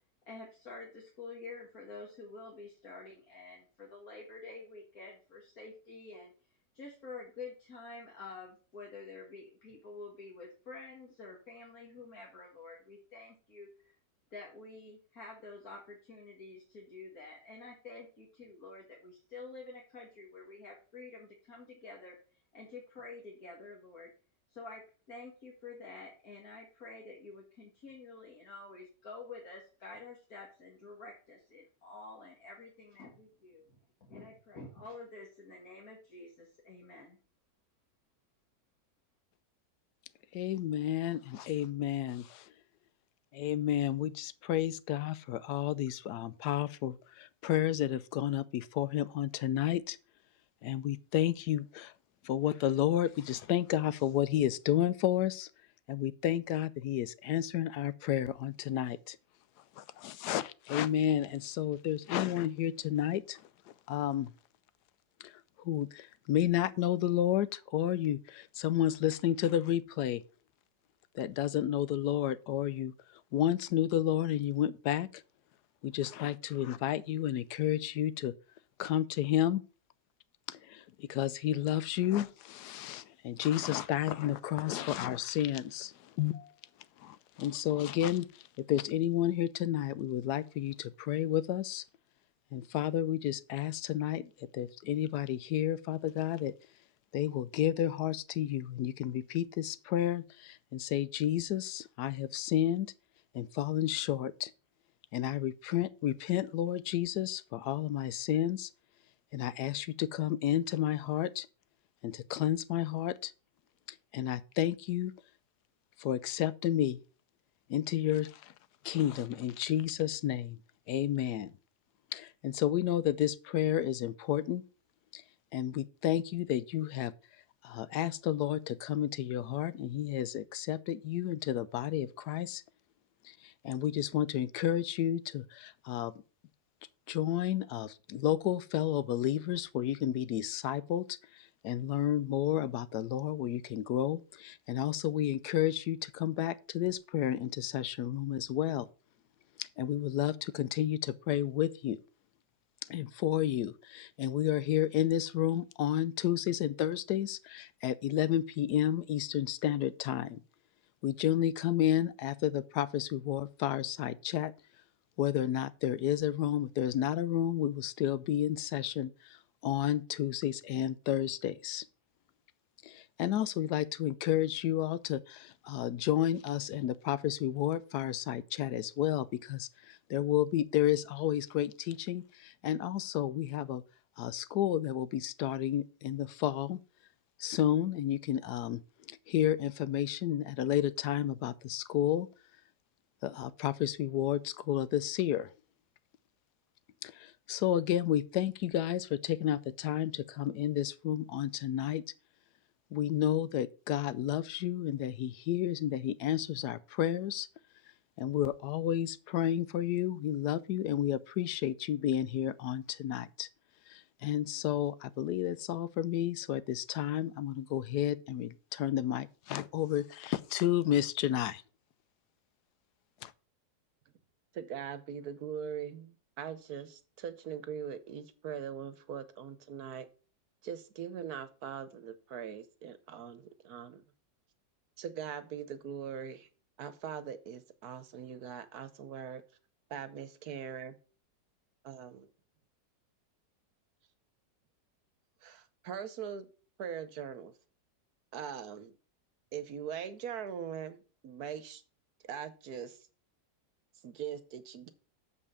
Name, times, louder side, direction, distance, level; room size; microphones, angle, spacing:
voice 1, 0.3-6.3 6.7-14.0 14.3-22.2 22.5-24.1 24.5-37.2, left 3 dB, 55° left, 2.3 m, -49 dB
voice 2, 40.3-42.5 43.3-50.0 50.6-51.9 52.2-55.5 55.9-59.2 59.8-63.4 63.9-64.3 65.2-65.3 65.6-70.2 71.1-72.9 73.3-75.2 75.8-78.3 78.8-79.6 80.5-86.5 87.0-88.3 88.6-91.8 92.5-96.5 97.1-102.9 103.3-104.5 105.1-108.7 109.3-111.5 112.0-113.3 114.1-115.1 116.0-117.0 117.7-118.5 118.8-120.6 120.9-121.5 122.1-124.6 125.1-125.2 125.5-127.1 127.6-132.6 133.2-136.1 137.1-148.9 149.6-152.0 152.9-160.4 161.0-164.5 165.2-169.4 169.6-171.9 172.8-183.8 184.2-186.8 187.4-188.8 189.1-192.3 193.2-195.5 197.0-202.0 202.9-207.5 208.2-213.5 213.9-221.6 223.2-223.3, left 12 dB, 75° left, 1.1 m, -31 dB
voice 3, 224.5-230.1 230.6-234.0 235.0-236.5 236.8-239.4 239.9-241.0 241.8-242.3 245.4-246.5 246.8-247.5 248.3-249.0 249.5-251.8 252.2-253.0 254.0-254.9, right 8 dB, 65° right, 1.3 m, -41 dB
7.3 x 5.5 x 6.6 m
omnidirectional pair, 1.9 m